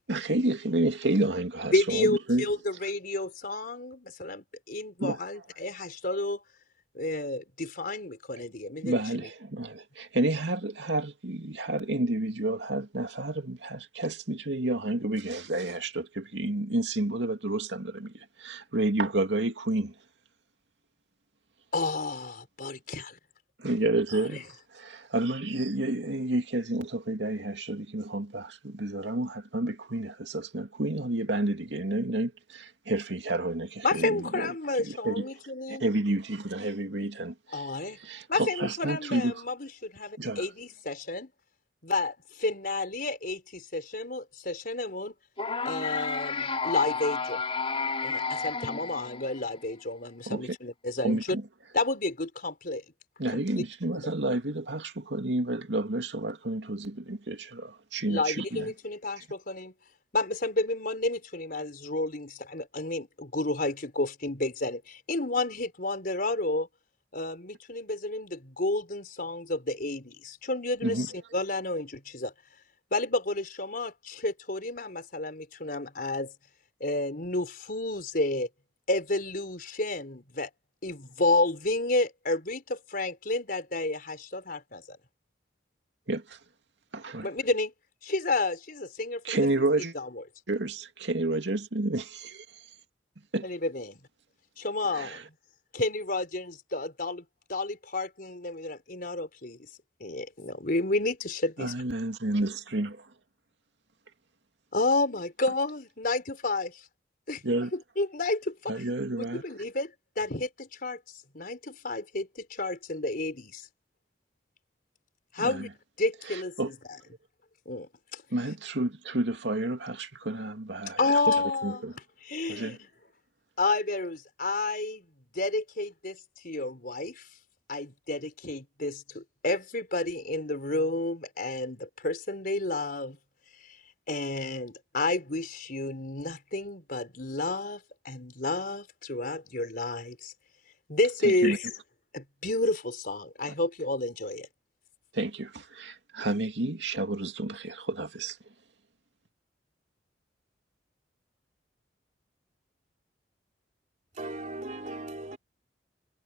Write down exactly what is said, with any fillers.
خیلی خیلی ببین خیلی آهنگ هست شما ویدیو میتونید کیل د رادیو سانگ مثلا این واقعا دهه هشتاد رو دیفاین میکنه دیگه. بله بله یعنی هر هر هر ایندیویدوال، هر نفر، هر کس میتونه یه آهنگو بگه از دهه هشتاد که بگه این این سیمبوله و درست هم داره میگه. رادیو گاگای کوین. آه باریکل میگه. حالا من یکی از این اتاقای دهه هشتادی که میخوام بخش بذارم و حتما به کوین اختصاص میدم. کوین حالا یه بند دیگه، اینا اینا حرفه‌ای تر ها، اینا که من فکر می‌کنم شما میتونید هیوی دیوتی بودن، هیوی ویتن. آره من فکر می‌کنم ما we should have an eighty session و فینالی eighty session سشنمون لایو ایجو، اصلا تمام آهنگای لایو ایجو من مثلا میتونیم بذاریم چون that would be a good complete. نه دیگه میتونیم مثلا لایوی رو پخش بکنیم و لابلاش صحبت کنیم، توضیح بدیم که چرا چی نه چی لایوی رو میتونیم پخش بکنیم. من مثلا ببین ما نمیتونیم از رولینگ استون گروه هایی که گفتیم بگذاریم. این وان هیت واندرا رو میتونیم بذاریم the golden songs of the eighties چون یه دونه سینگلن و اینجور چیزا. ولی به قول شما چطوری من مثلا میتونم از نفوذ evolution و evolving اریتا فرانکلین در دهه هشتاد حرف نزنم؟ Yep. Right. میدونی she's a she's a singer from Kenny Rogers. Kenny Rogers میدونی؟ ولی ببین شما کنی راجرز، دالی پارتن، نمیدونم اینا رو پلیز. No, we we need to shut these islands in the stream. Oh my God, nine to five. Yeah. nine to five. Would you believe it? That hit the charts. nine to five hit the charts in the eighties. How yeah. ridiculous oh. is that? Mm. من through through the fire رو پخش میکنم و خداحافظی میکنم. I Behrooz, I dedicate this to your wife. I dedicate this to everybody in the room and the person they love. And I wish you nothing but love and love throughout your lives. This is a beautiful song. I hope you all enjoy it. Thank you. همگی شب و روزتون بخیر. خداحافظ.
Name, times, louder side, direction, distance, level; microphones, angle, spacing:
voice 1, 0.1-2.5 5.0-5.2 8.8-20.0 23.6-35.3 35.7-39.4 40.2-40.5 50.3-50.6 51.0-51.5 53.2-58.7 59.2-59.3 70.8-71.1 86.1-86.4 86.9-87.3 89.2-89.9 90.5-92.7 93.3-93.5 94.9-95.2 101.6-103.1 107.4-107.7 108.7-109.4 115.4-115.7 116.3-116.7 118.3-121.9 122.5-122.8 141.2-141.6 145.1-148.4, right 2 dB, 80° right, 2.5 m, -30 dB
voice 2, 1.7-6.4 6.9-9.3 21.7-23.2 33.8-35.9 37.5-38.0 38.3-41.3 41.8-45.1 45.6-47.4 48.0-51.2 51.7-52.8 58.1-59.7 60.1-66.7 67.1-71.0 71.3-72.3 72.9-76.3 76.8-78.5 78.9-80.5 80.8-85.0 87.2-87.7 88.0-89.4 89.9-90.1 93.4-94.0 94.6-95.2 95.7-97.2 97.5-99.7 100.0-101.7 104.7-106.9 107.3-107.4 108.0-108.7 109.2-111.0 111.3-113.7 115.3-115.7 116.0-116.7 117.6-118.2 121.0-121.9 122.2-122.8 123.6-125.1 125.3-126.2 126.4-127.3 127.7-133.2 133.7-133.8 134.1-140.3 140.9-141.6 142.1-144.5, left 2 dB, 55° left, 4.6 m, -30 dB
sound 1, 45.4-49.6, left 4 dB, 30° left, 5.1 m, -31 dB
voice 3, 154.2-155.4, right 2 dB, 40° right, 3.1 m, -38 dB
head